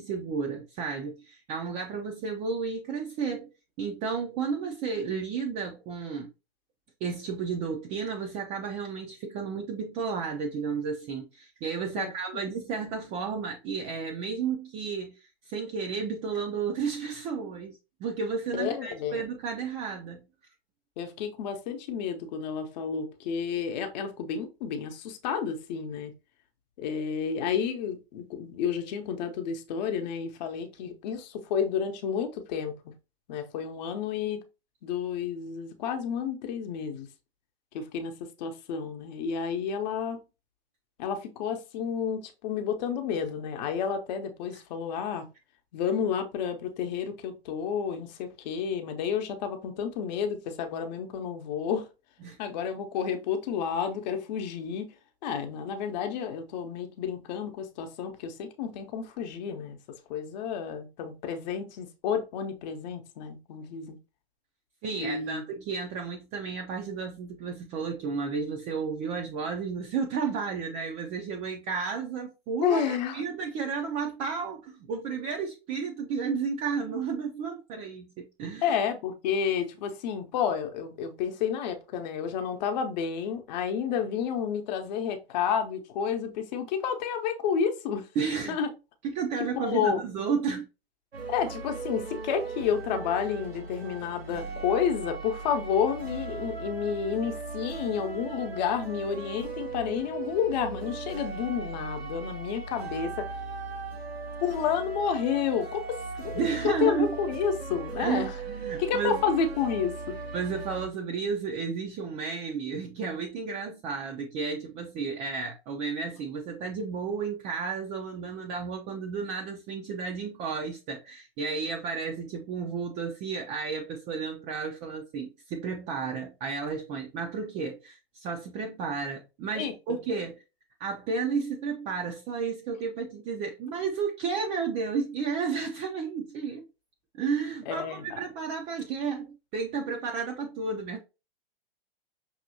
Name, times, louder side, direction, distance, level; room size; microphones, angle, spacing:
voice 1, 0.0-3.5 3.8-6.3 7.0-20.2 52.2-52.4 64.8-78.6 88.2-88.6 89.0-90.7 106.3-107.2 108.0-109.2 110.3-130.3 130.8-136.7 137.2-141.0, right 5 dB, 25° right, 0.5 m, -32 dB
voice 2, 12.0-12.5 18.6-19.2 21.0-26.1 26.8-32.7 33.3-34.4 34.8-37.1 37.7-40.2 41.0-45.2 45.7-51.8 52.4-54.9 55.2-59.8 60.1-64.0 65.0-65.4 72.6-73.2 78.6-88.1 88.5-88.7 89.6-90.0 91.3-103.3 104.4-108.3 108.8-110.2 129.5-130.0 137.7-138.2, left 7 dB, 45° left, 0.9 m, -30 dB
sound 1, 91.1-110.9, right 4 dB, 90° right, 0.9 m, -38 dB
5.9 x 2.8 x 2.7 m
figure-of-eight pair, 100°, 30 cm